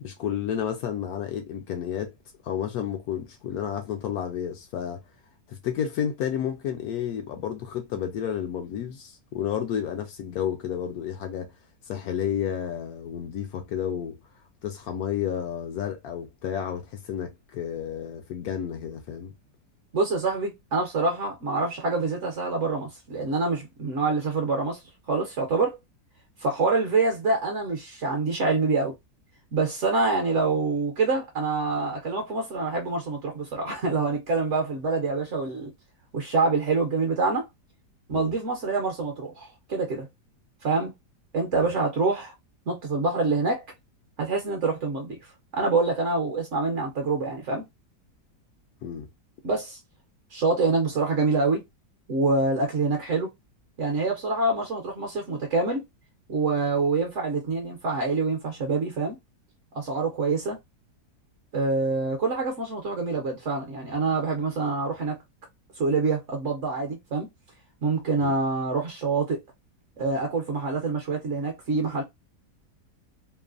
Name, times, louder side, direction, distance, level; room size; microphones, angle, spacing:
voice 1, 0.0-2.1 2.4-5.0 5.5-11.5 11.8-14.2 14.6-19.3 38.1-38.3 41.5-41.7 48.8-49.1 68.2-68.3, left 9 dB, 70° left, 1.0 m, -31 dB
voice 2, 19.9-24.8 25.1-25.8 26.4-28.9 29.5-35.7 36.1-37.4 38.1-40.1 40.6-40.9 41.3-42.3 42.7-43.7 44.2-45.2 45.5-47.7 49.4-49.8 50.3-51.6 52.1-53.3 53.8-55.8 56.3-59.2 59.7-60.6 61.5-65.2 65.8-67.3 67.8-69.4 70.0-72.0, right 3 dB, 55° right, 0.9 m, -26 dB
3.0 x 2.0 x 2.4 m
omnidirectional pair, 1.8 m